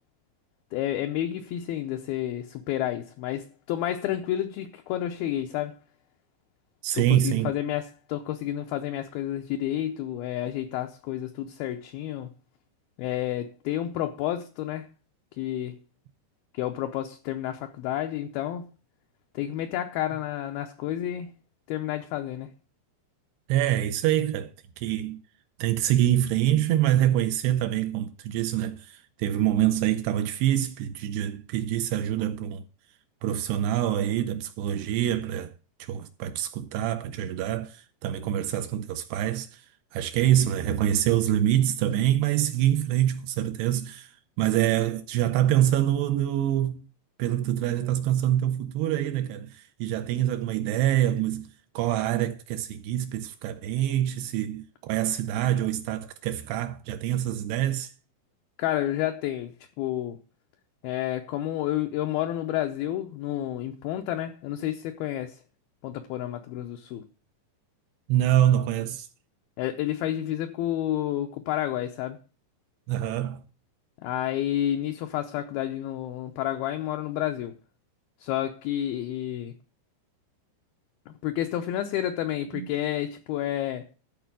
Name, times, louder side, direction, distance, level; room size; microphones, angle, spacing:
voice 1, 0.7-5.8 6.9-12.3 13.0-14.9 15.4-15.8 16.5-18.7 19.3-21.3 21.7-22.5 58.6-60.2 60.8-65.4 65.8-67.1 69.6-72.2 74.0-77.6 78.2-79.5 81.1-83.9, left 12 dB, 80° left, 2.2 m, -30 dB
voice 2, 6.8-7.5 23.5-24.5 24.8-25.2 25.6-32.6 33.2-35.5 35.8-39.6 39.9-44.1 44.4-46.8 47.2-51.5 51.8-57.9 68.1-69.1 72.9-73.4 82.5-82.7, right 12 dB, 80° right, 2.5 m, -25 dB
12.5 x 4.6 x 7.4 m
omnidirectional pair, 5.2 m